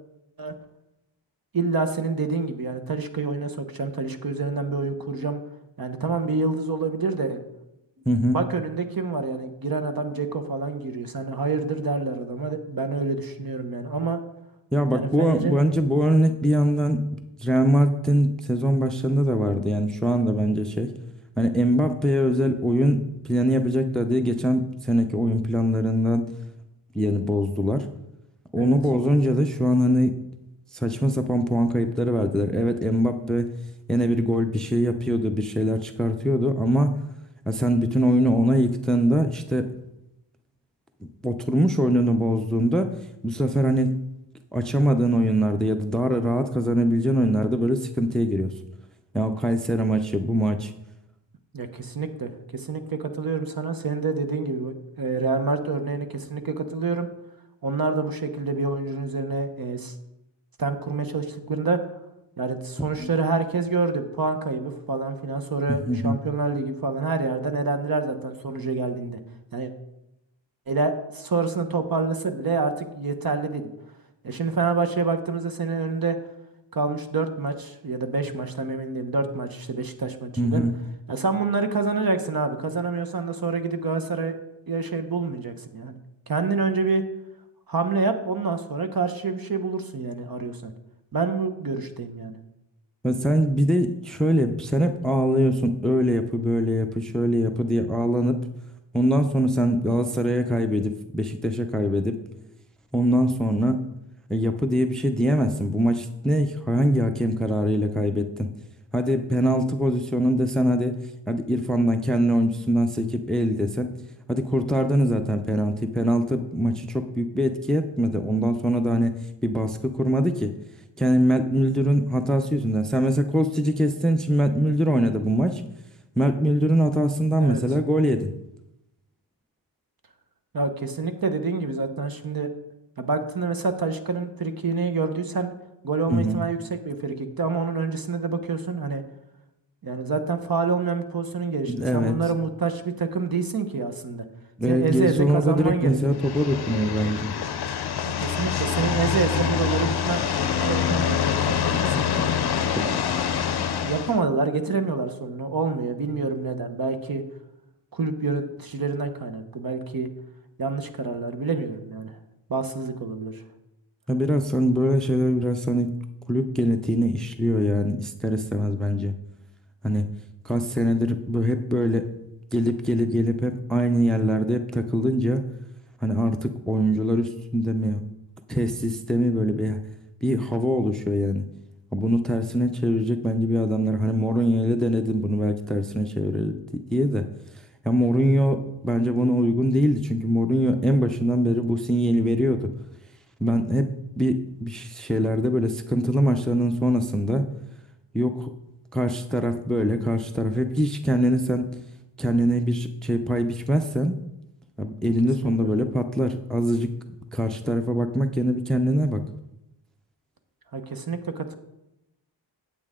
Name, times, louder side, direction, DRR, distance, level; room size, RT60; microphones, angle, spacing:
voice 1, 1.5-5.4 5.8-7.4 8.2-14.2 14.9-15.6 28.6-28.8 51.5-57.1 57.6-59.9 60.6-61.8 62.4-69.2 69.5-69.7 70.7-73.7 74.2-76.2 76.7-80.6 81.1-84.4 84.7-86.0 86.3-87.0 87.7-90.7 91.1-92.4 127.4-127.6 130.5-132.5 133.0-135.5 135.8-139.0 139.8-144.2 144.7-146.2 148.0-150.2 150.5-151.2 151.5-152.3 152.8-153.0 153.8-157.2 157.9-160.1 160.6-162.1 162.5-163.3 205.4-205.7 210.7-211.6, right 4 dB, 50° right, 7 dB, 1.0 m, -27 dB
voice 2, 8.1-8.4 14.7-17.0 17.4-20.9 21.4-23.0 23.3-26.3 26.9-27.9 28.5-30.2 30.7-33.5 33.9-36.9 37.5-39.7 41.2-42.9 43.2-44.0 44.5-48.5 49.1-50.7 63.0-63.1 65.7-66.2 80.4-80.7 93.0-98.4 98.9-102.2 102.9-103.8 104.3-108.5 108.9-111.0 111.3-114.0 114.3-120.5 121.0-125.6 126.2-128.3 136.1-136.4 141.7-142.2 144.6-147.3 152.7-152.8 164.1-166.0 166.3-169.1 169.8-170.0 170.4-172.1 172.5-175.4 176.0-178.0 178.5-179.8 180.2-181.5 181.9-187.3 187.8-192.7 193.4-197.4 198.1-198.5 198.9-201.7 202.2-204.2 204.8-206.9 207.3-209.2, equal, ahead, 8 dB, 0.5 m, -23 dB
sound 1, 146.1-154.2, left 8 dB, 55° left, 0.6 m, -25 dB
8.7 x 8.3 x 3.7 m, 0.89 s
cardioid pair, 70°, 47 cm